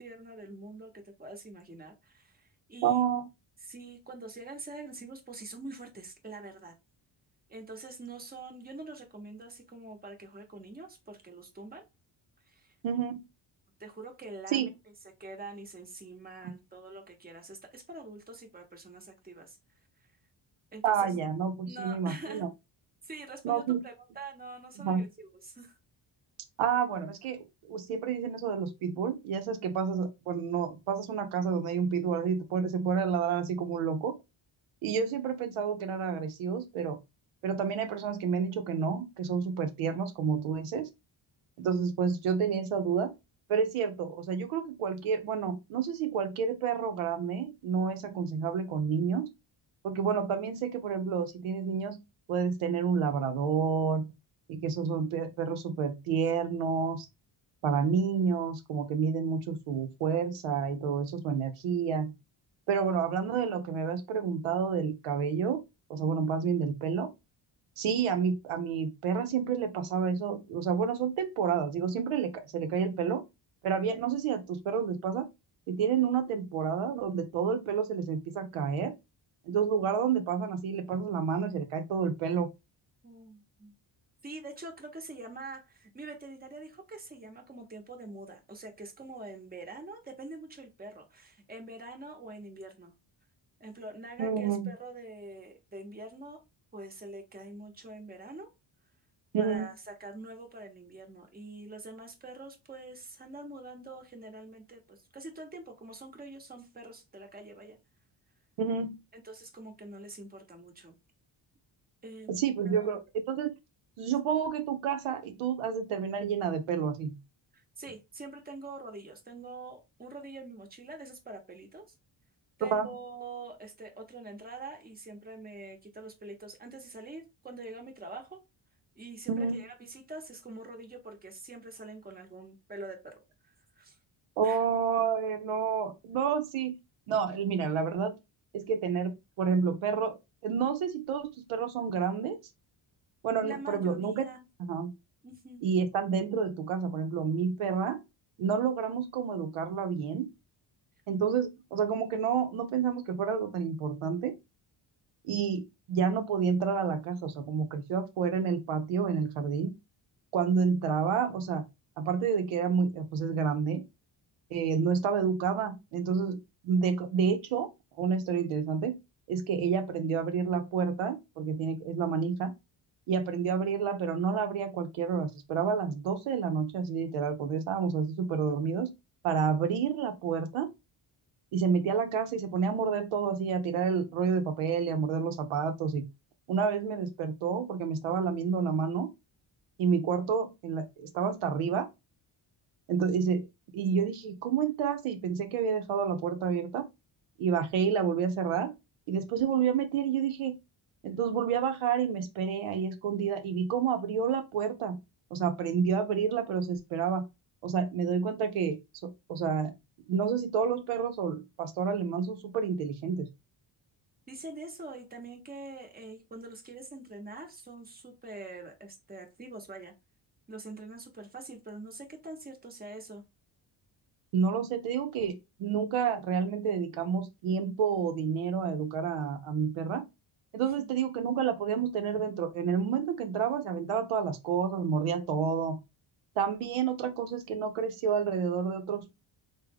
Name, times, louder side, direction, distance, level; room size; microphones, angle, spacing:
voice 1, 0.0-3.0 3.6-6.7 7.5-11.8 12.5-12.7 13.8-14.7 15.2-19.6 20.7-21.2 21.6-22.5 23.0-25.8 83.0-83.7 84.2-92.9 93.6-96.4 96.7-98.5 99.4-107.8 109.1-111.0 112.0-112.3 112.7-112.9 117.8-121.9 122.6-128.4 129.0-133.2 133.8-134.0 134.4-134.6 143.4-144.5 145.2-145.6 214.3-219.9 220.5-223.2 230.6-230.9, right 3 dB, 20° right, 0.9 m, -45 dB
voice 2, 2.8-3.3 12.8-13.2 14.5-14.7 16.4-16.5 20.8-22.5 23.4-23.8 24.8-25.1 26.6-34.2 34.8-37.0 37.4-40.9 41.6-43.1 43.5-49.3 49.8-52.0 52.3-54.1 54.5-57.1 57.6-62.1 62.7-65.6 65.9-67.1 67.8-73.2 73.6-75.3 75.7-78.9 79.5-82.5 94.2-94.7 99.3-99.7 108.6-109.0 112.3-113.0 113.3-113.5 114.0-117.2 122.6-122.9 129.3-129.6 134.4-136.7 137.1-138.2 138.5-140.1 140.4-142.4 143.2-144.3 144.7-144.9 145.6-148.0 148.4-150.3 151.1-154.3 155.3-159.8 160.3-161.7 162.0-163.8 164.5-167.7 168.0-169.0 169.3-172.5 173.1-178.9 179.2-180.7 181.5-186.1 186.5-189.1 189.8-191.9 192.9-193.5 193.7-196.9 197.4-198.8 199.1-200.6 201.0-205.0 205.3-207.3 207.6-209.7 210.1-213.3 224.3-230.1 230.5-235.8 236.4-239.2, right 6 dB, 85° right, 0.7 m, -29 dB
3.4 x 2.2 x 3.3 m
cardioid pair, 100°, 49 cm